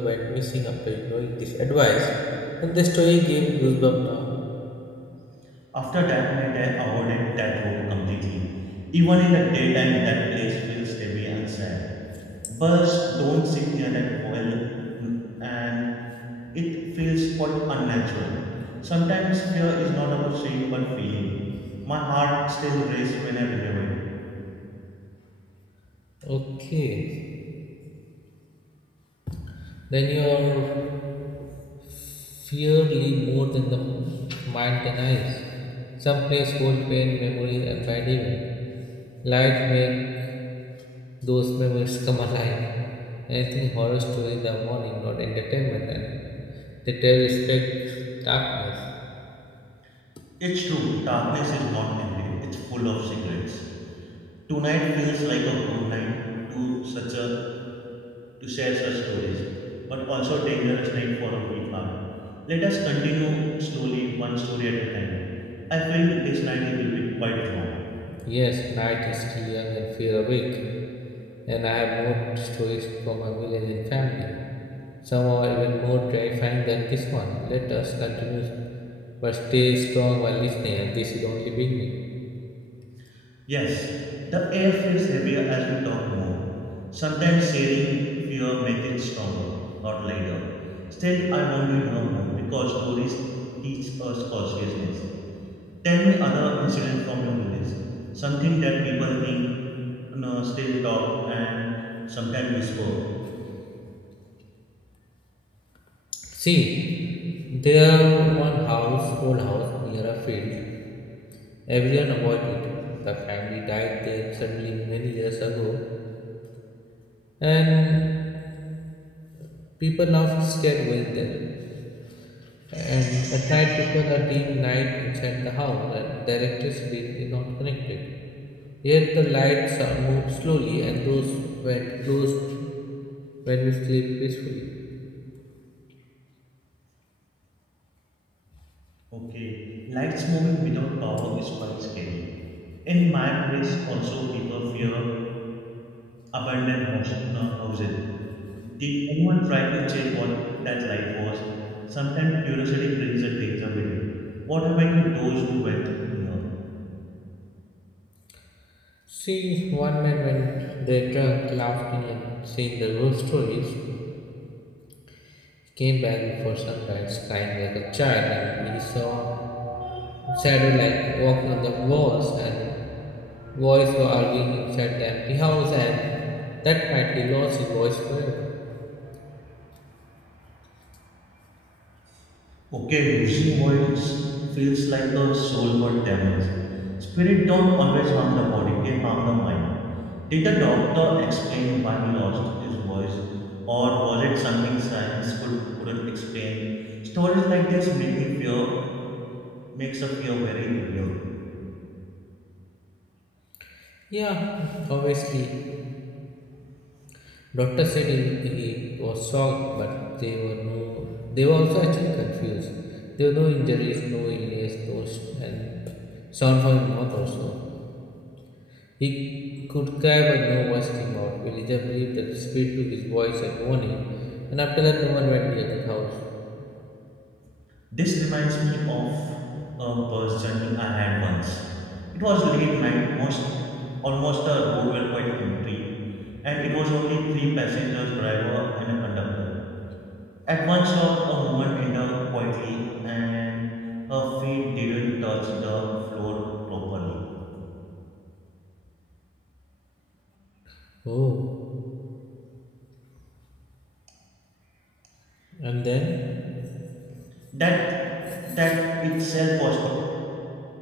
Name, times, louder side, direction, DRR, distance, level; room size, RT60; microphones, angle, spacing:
voice 1, 0.0-2.1 2.6-4.3 26.2-27.0 29.3-29.4 29.9-30.8 32.0-35.4 36.0-38.4 39.2-39.9 41.2-42.6 43.3-46.1 46.9-48.7 68.3-70.4 71.5-74.3 75.1-78.5 79.2-82.0 106.3-106.7 107.5-110.6 111.7-112.6 112.9-115.8 117.4-118.0 119.4-119.5 119.8-121.3 122.7-128.0 128.8-131.4 131.6-132.7 133.5-134.6 144.8-144.9 159.1-163.7 165.8-169.3 170.4-172.7 173.5-176.1 176.6-178.4 204.1-205.5 207.3-209.9 210.2-212.7 213.2-215.9 216.3-217.5 219.0-219.1 219.7-224.0 224.5-226.1 251.1-251.4 255.5-256.2 258.5-258.6, left 2 dB, 25° left, 2 dB, 0.4 m, -23 dB
voice 2, 5.7-8.4 8.9-11.8 12.5-14.6 15.0-15.1 15.4-15.8 16.5-16.7 16.9-18.3 18.8-21.3 21.8-23.9 50.4-53.6 54.5-56.1 56.5-57.3 58.4-59.4 59.9-61.9 62.5-65.2 65.7-67.7 83.5-83.9 84.3-86.4 86.9-88.0 88.3-89.5 89.8-90.4 91.0-93.2 93.6-95.0 95.8-97.6 98.1-99.4 100.1-101.7 102.1-102.9 122.7-123.9 139.1-139.5 139.9-142.2 142.9-145.0 146.3-147.9 148.6-151.4 151.9-154.0 154.5-155.8 156.1-156.4 167.9-168.0 168.7-170.9 171.4-171.9 172.6-173.7 179.2-179.4 182.7-184.1 184.5-186.5 187.1-189.7 190.3-193.2 193.7-196.6 197.1-198.7 199.7-201.1 227.9-229.4 229.8-231.6 232.1-233.4 234.0-235.8 236.4-239.5 240.5-243.6 244.1-245.8 246.1-246.4 246.7-247.2 257.5-257.8 258.6-258.7 259.0-259.9, equal, 35° right, -1 dB, 0.9 m, -24 dB
6.9 x 4.0 x 5.7 m, 2.8 s
head